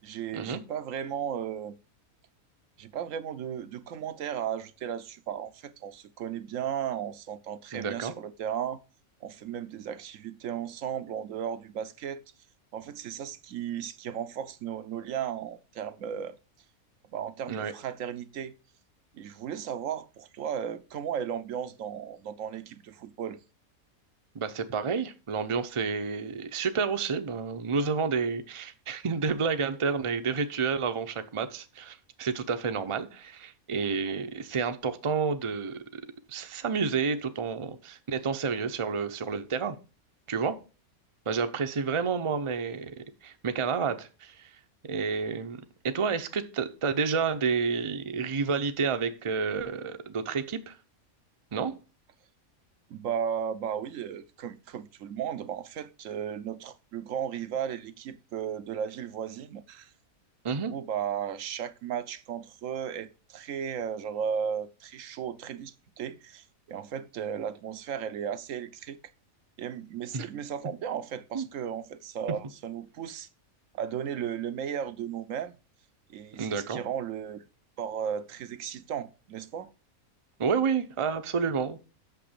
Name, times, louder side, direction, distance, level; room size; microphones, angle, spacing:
voice 1, 0.0-1.7 2.8-8.8 9.2-12.2 12.7-16.4 17.1-18.5 19.1-23.4 52.9-59.9 60.7-69.0 69.6-73.3 73.7-75.5 76.1-77.4 77.8-79.7, right 8 dB, 65° right, 1.1 m, -35 dB
voice 2, 7.7-8.1 17.5-17.7 24.3-36.0 36.3-39.8 40.3-40.6 41.3-44.5 44.9-50.8 51.5-51.8 60.4-60.7 70.1-70.3 71.3-71.4 76.4-76.8 80.4-81.8, right 5 dB, 30° right, 0.6 m, -30 dB
6.7 x 5.9 x 6.7 m
omnidirectional pair, 1.5 m